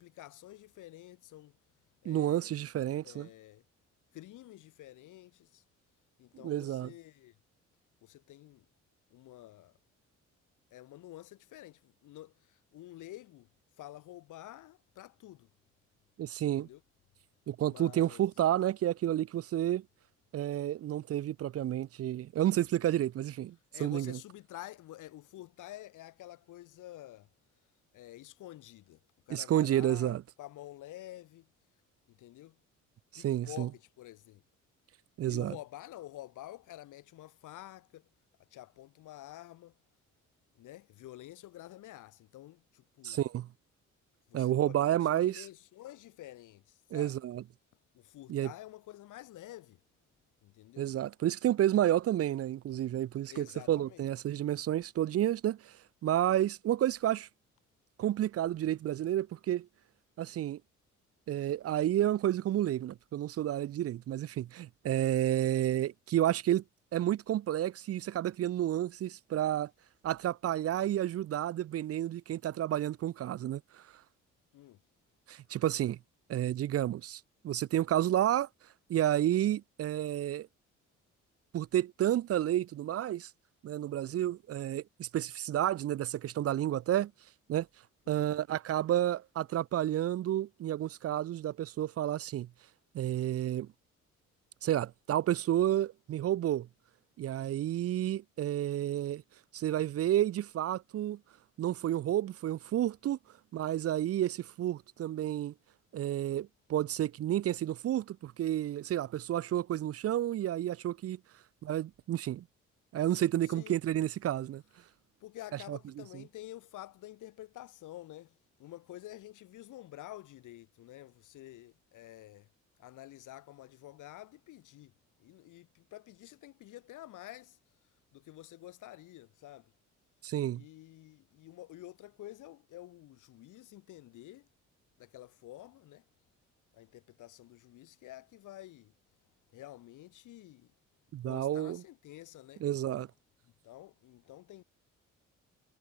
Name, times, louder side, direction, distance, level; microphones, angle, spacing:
voice 1, 0.0-1.6 2.0-2.5 3.0-3.6 4.1-5.6 6.2-7.4 8.0-8.7 9.1-9.8 10.7-13.5 13.8-15.5 16.4-16.8 17.7-18.3 23.7-27.3 27.9-31.5 32.1-32.6 33.1-34.4 35.2-38.1 38.5-39.8 40.5-43.2 44.3-47.2 47.9-49.8 50.4-50.9 53.3-54.1 74.5-74.8 88.0-88.3 113.4-113.8 115.2-122.5 122.8-124.9 125.2-127.6 128.1-129.7 130.5-134.5 135.0-136.1 136.7-138.9 139.5-140.7 141.2-142.7 143.4-144.6, left 15 dB, 85° left, 6.6 m, -49 dB
voice 2, 2.0-3.3 6.4-6.9 16.2-16.7 17.5-19.8 20.3-24.2 29.3-30.2 33.1-33.7 35.2-35.5 43.0-43.5 44.3-45.4 46.9-47.4 48.3-48.5 50.8-55.8 56.0-57.3 58.0-59.7 60.2-60.6 61.3-66.6 66.9-69.7 70.0-73.8 75.3-76.0 76.3-78.5 78.9-80.5 81.5-83.3 83.6-87.1 87.5-87.7 88.1-92.5 92.9-93.7 94.6-96.7 97.2-99.2 99.5-101.2 101.6-103.2 103.5-105.5 105.9-111.2 111.6-112.4 112.9-114.6 115.7-115.8 130.2-130.6 141.1-141.8 142.6-143.1, right 12 dB, 50° right, 0.5 m, -30 dB
cardioid pair, 90°, 30 cm